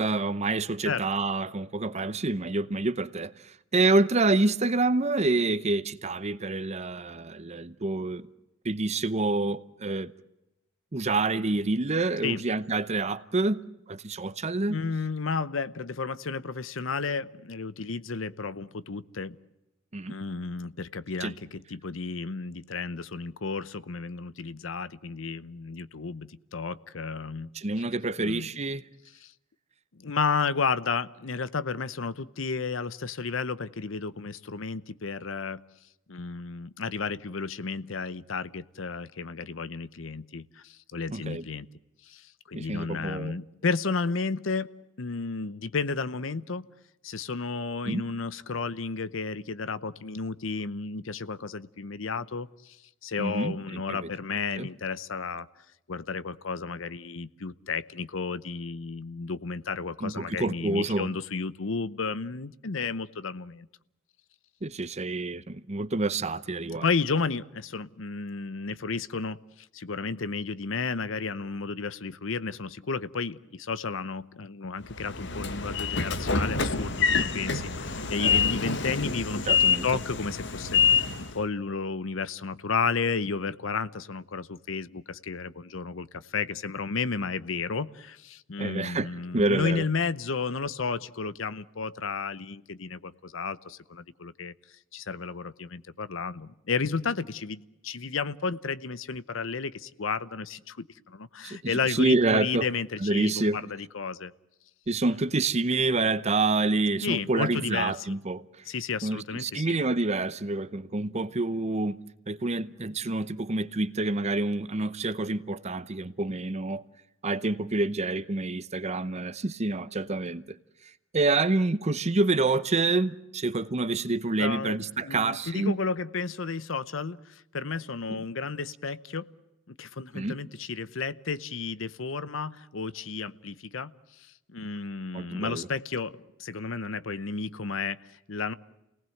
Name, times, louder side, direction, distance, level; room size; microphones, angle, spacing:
voice 1, 0.0-8.3 8.6-10.1 10.9-13.6 13.9-14.8 19.9-20.1 21.2-21.3 27.5-28.8 41.1-41.4 42.5-43.4 47.8-48.1 53.2-54.1 54.6-54.7 60.0-61.1 64.6-66.8 78.2-78.4 79.5-79.9 88.6-89.1 89.3-89.8 101.4-102.7 103.0-103.6 104.9-108.4 109.0-116.8 117.2-120.6 121.1-125.7 128.1-128.3 130.1-130.4 135.1-135.7, right 3 dB, 35° right, 0.8 m, -27 dB
voice 2, 14.7-19.4 20.1-27.5 28.2-28.5 29.2-29.3 30.0-35.6 36.1-41.7 42.0-44.7 45.0-46.7 47.0-52.8 53.0-55.5 55.9-63.7 66.7-79.5 79.8-94.5 94.9-104.3 107.0-108.0 108.7-109.8 124.4-129.3 129.8-138.5, left 4 dB, 85° left, 0.8 m, -32 dB
Train / Sliding door, 74.9-81.4, left 6 dB, 65° left, 1.4 m, -26 dB
29.0 x 19.0 x 7.8 m
head